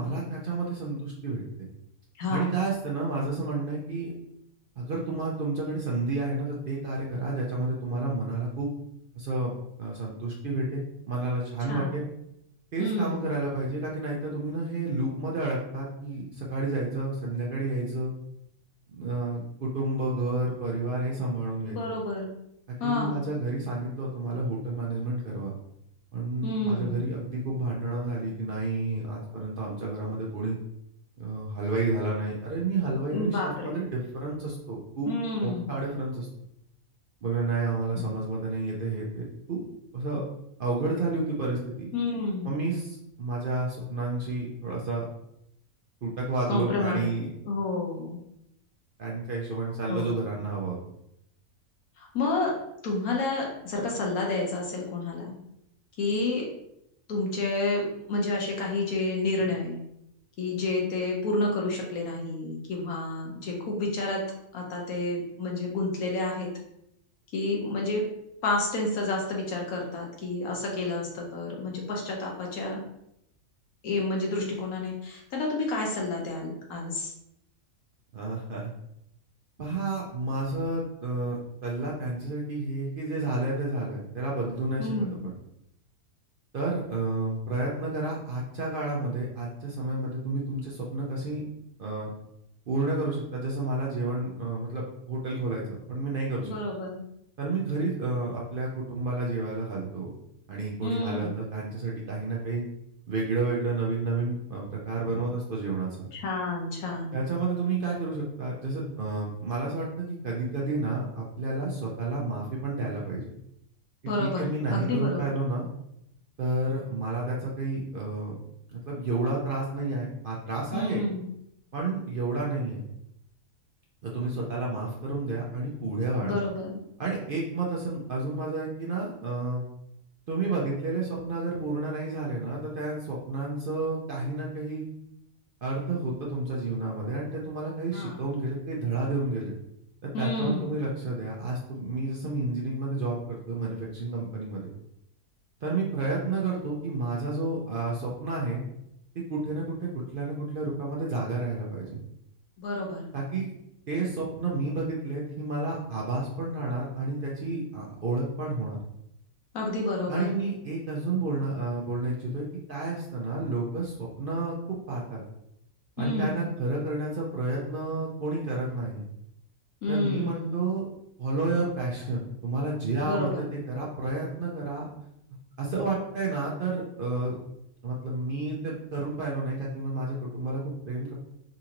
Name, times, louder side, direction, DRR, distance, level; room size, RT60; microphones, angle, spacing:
voice 1, 0.0-1.7 2.3-4.1 4.8-8.7 9.1-9.5 9.8-12.1 12.7-18.1 19.0-21.8 22.7-25.5 26.1-30.6 31.2-35.2 35.4-36.3 37.2-39.6 39.9-40.2 40.6-41.9 42.4-45.0 46.0-47.3 49.0-50.8 78.1-78.7 79.6-84.9 85.2-85.3 86.5-91.5 91.8-92.1 92.7-95.6 95.9-96.5 97.4-100.1 100.5-102.6 103.1-106.1 107.1-113.3 114.2-115.7 116.4-118.4 118.7-121.0 121.7-122.8 124.0-126.4 127.0-129.6 130.3-134.8 135.6-139.5 140.0-144.6 145.6-148.6 149.1-152.0 153.1-153.5 153.9-158.8 160.1-165.2 166.0-169.0 169.9-170.9 171.2-174.9 175.6-177.4 177.8-181.1, right 3 dB, 60° right, -3 dB, 0.5 m, -30 dB
voice 2, 2.2-2.5 11.7-12.0 12.8-13.2 21.6-22.3 22.8-23.2 26.4-27.0 33.1-33.7 35.0-35.8 37.9-38.0 41.9-42.5 46.5-47.1 47.4-48.2 49.9-50.2 52.0-52.5 52.8-55.3 56.0-56.5 57.1-59.8 60.4-64.2 64.5-66.5 67.3-68.0 68.4-72.8 73.8-77.1 84.8-85.2 96.4-97.0 100.8-101.3 106.1-107.2 114.1-115.3 120.7-121.3 126.2-126.8 137.9-138.2 140.1-140.8 152.6-153.1 159.5-160.3 166.0-166.4 169.8-170.5 173.0-173.4, left 2 dB, 85° left, -1 dB, 1.3 m, -30 dB
3.8 x 2.5 x 2.9 m, 0.78 s
omnidirectional pair, 1.5 m